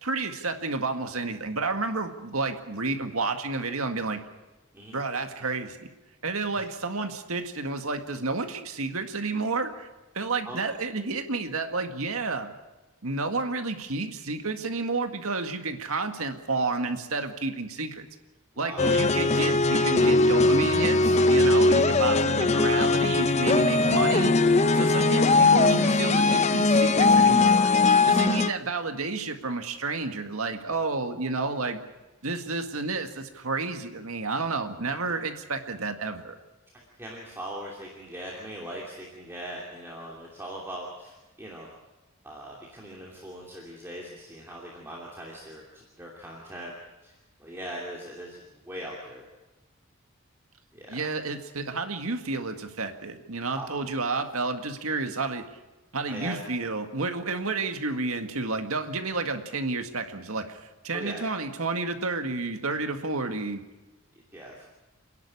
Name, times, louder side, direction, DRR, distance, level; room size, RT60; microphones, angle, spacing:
voice 1, 0.0-4.2 4.9-5.9 6.2-9.9 10.1-12.5 13.0-18.1 18.6-24.3 24.7-27.7 28.1-31.8 32.2-36.3 50.9-55.5 55.9-63.6, right 3 dB, 80° right, 6 dB, 1.9 m, -30 dB
voice 2, 18.5-18.9 28.0-28.4 36.7-41.7 42.2-46.7 47.0-47.1 47.4-49.3 50.7-51.0 53.5-53.7 56.1-56.4 60.9-61.2 64.3-64.7, right 1 dB, 10° right, -3 dB, 2.8 m, -40 dB
sound 1, 18.8-28.5, left 3 dB, 30° left, 0.6 m, -20 dB
29.0 x 11.0 x 9.8 m, 1.1 s
head